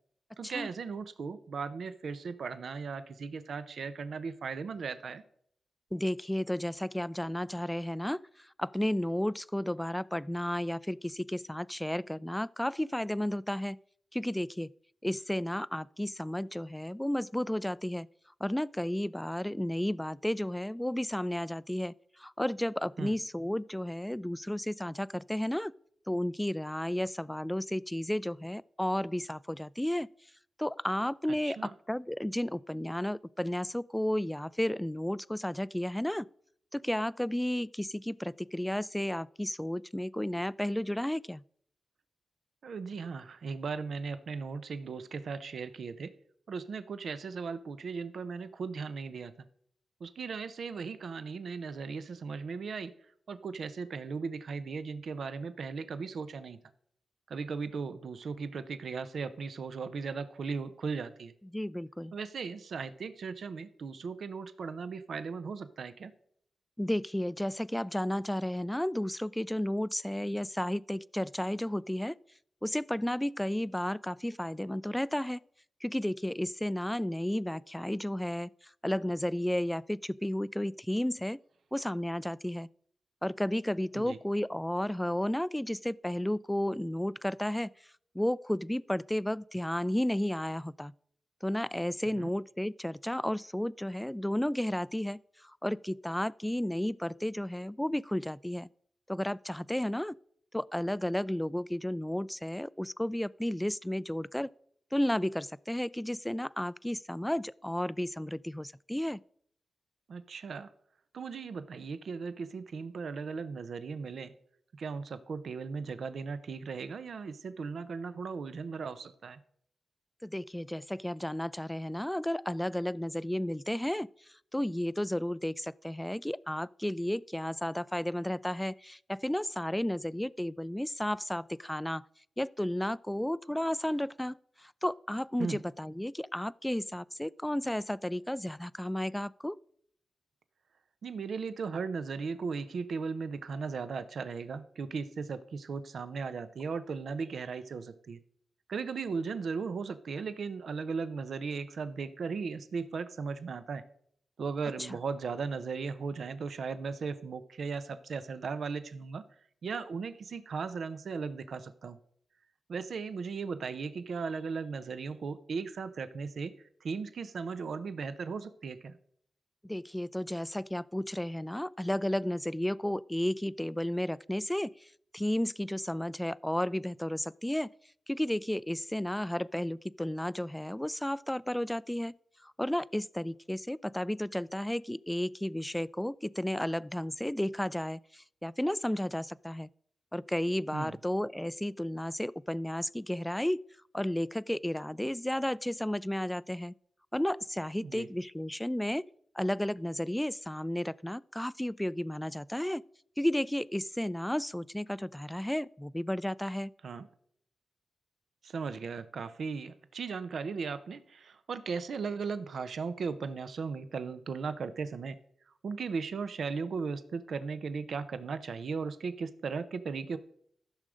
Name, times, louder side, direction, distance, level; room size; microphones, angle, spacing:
voice 1, 0.4-5.2 23.0-23.2 31.3-31.7 42.6-46.1 46.5-49.3 50.0-52.9 53.3-56.6 57.3-61.3 62.1-66.1 83.9-84.2 92.2-92.3 110.1-110.7 111.1-114.3 114.8-119.4 135.4-135.6 141.0-148.2 148.7-153.8 154.4-159.2 159.6-162.0 162.7-169.0 190.7-190.9 197.8-198.1 206.8-207.1 208.4-215.2 215.5-220.2, right 5 dB, 80° right, 0.7 m, -37 dB
voice 2, 5.9-13.8 14.1-14.7 15.0-18.1 18.4-25.7 26.1-30.1 30.6-36.3 36.7-41.4 61.5-62.1 66.8-72.2 72.6-75.4 75.8-78.5 78.8-81.4 81.7-82.7 83.2-87.7 88.1-90.9 91.4-98.7 99.1-100.2 100.5-104.5 104.9-109.2 120.2-124.1 124.5-132.0 132.4-139.6 154.8-154.9 169.6-177.7 178.1-182.1 182.4-189.7 190.1-193.6 193.9-196.7 197.1-199.1 199.3-202.8 203.2-206.7, left 1 dB, 10° left, 0.4 m, -33 dB
14.5 x 6.3 x 5.0 m
cardioid pair, 50°, 0 cm